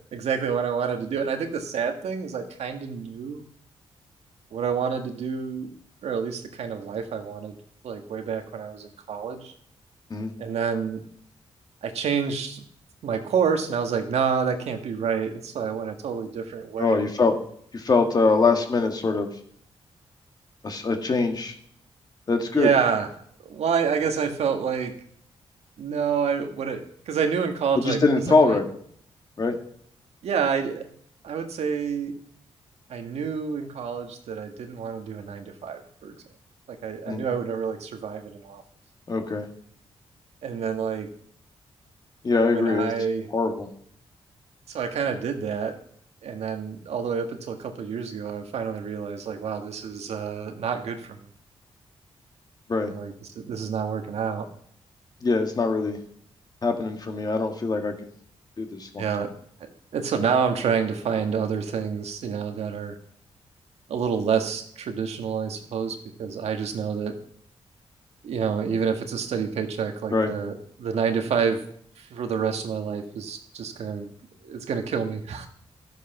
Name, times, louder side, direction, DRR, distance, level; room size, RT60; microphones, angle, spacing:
voice 1, 0.1-3.4 4.5-5.7 6.0-7.5 7.8-9.5 10.4-11.0 11.8-12.6 13.0-17.0 22.5-23.1 23.4-24.9 25.8-28.0 28.5-28.6 30.2-30.9 31.2-32.1 32.9-36.1 36.7-38.6 40.4-41.1 42.5-43.3 44.7-45.8 46.2-51.2 52.8-54.5 59.0-59.3 59.9-62.9 63.9-67.2 68.2-71.6 72.0-74.1 74.4-75.5, right 6 dB, 85° right, 5 dB, 1.7 m, -28 dB
voice 2, 16.8-17.3 17.7-19.3 20.6-21.5 22.3-22.7 27.8-28.7 29.4-29.5 37.1-37.2 39.1-39.5 42.2-42.9 43.3-43.7 52.7-52.9 55.2-56.0 56.6-57.9 58.6-59.0 70.1-70.3, left 3 dB, 40° left, 4 dB, 2.1 m, -23 dB
13.0 x 8.3 x 6.0 m, 0.62 s
wide cardioid pair, 120°, 11 cm